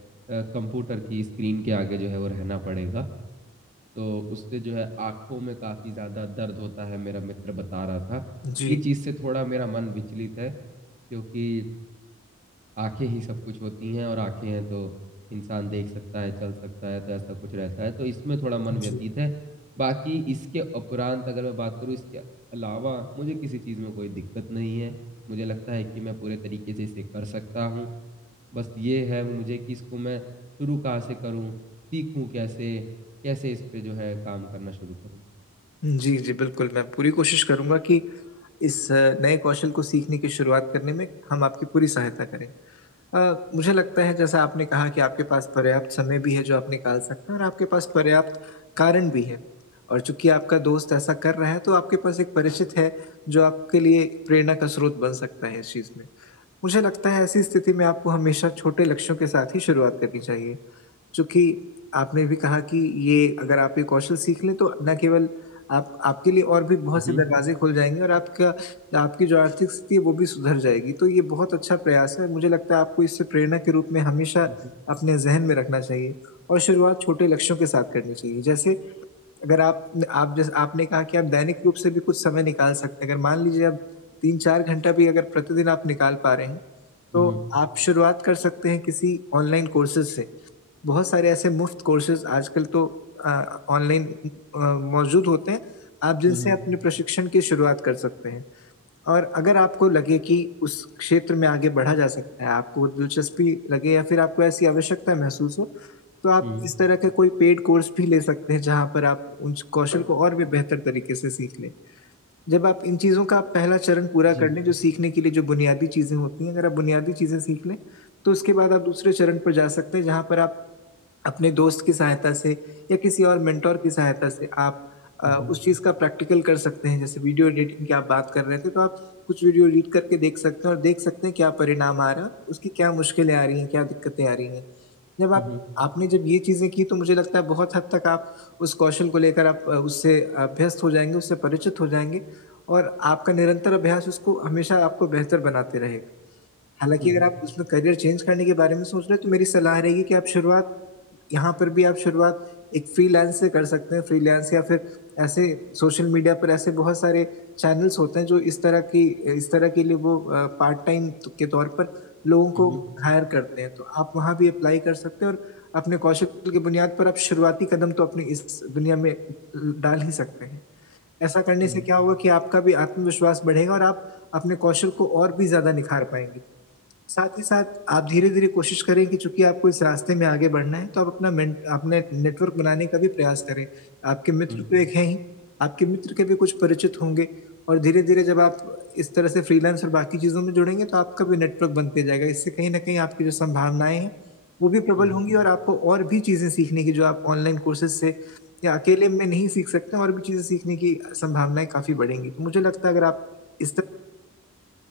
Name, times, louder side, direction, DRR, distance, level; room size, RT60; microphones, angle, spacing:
voice 1, 0.3-3.1 4.0-8.2 8.7-10.5 11.1-11.7 12.8-14.9 15.3-16.5 16.8-19.3 19.8-22.2 22.5-25.0 25.3-27.9 28.5-30.2 30.6-31.5 31.9-32.8 33.2-35.2 67.0-67.3 74.5-74.7 87.1-87.4 96.3-96.6 106.4-106.7 114.3-114.5 125.2-125.5 135.3-135.6 147.0-147.3 162.6-162.8 171.6-171.9 184.5-184.7 195.0-195.2, right 1 dB, 35° right, 6 dB, 1.8 m, -30 dB
voice 2, 8.4-8.8 18.7-18.8 35.8-38.0 38.6-42.5 43.1-47.0 47.3-48.3 48.8-49.4 49.9-52.9 53.3-56.1 56.6-60.6 61.1-61.6 61.9-65.3 65.7-74.5 74.9-76.1 76.5-78.8 79.4-83.8 84.2-86.6 87.1-90.3 90.8-92.9 93.2-95.6 96.0-98.4 99.1-105.7 106.2-111.7 112.5-117.8 118.2-120.5 121.2-122.6 122.9-124.7 125.2-128.9 129.3-134.6 135.2-135.4 135.8-138.2 138.6-142.2 142.7-146.0 146.8-150.6 151.3-152.4 152.7-154.8 155.2-157.3 157.6-161.9 162.2-165.4 165.7-169.2 169.5-170.6 171.2-173.9 174.3-176.4 177.2-183.7 184.0-185.2 185.6-187.3 187.7-194.1 194.6-198.1 198.6-203.2 203.6-203.8, left 4 dB, 75° left, 16 dB, 0.7 m, -21 dB
23.5 x 21.5 x 6.7 m, 1.2 s
head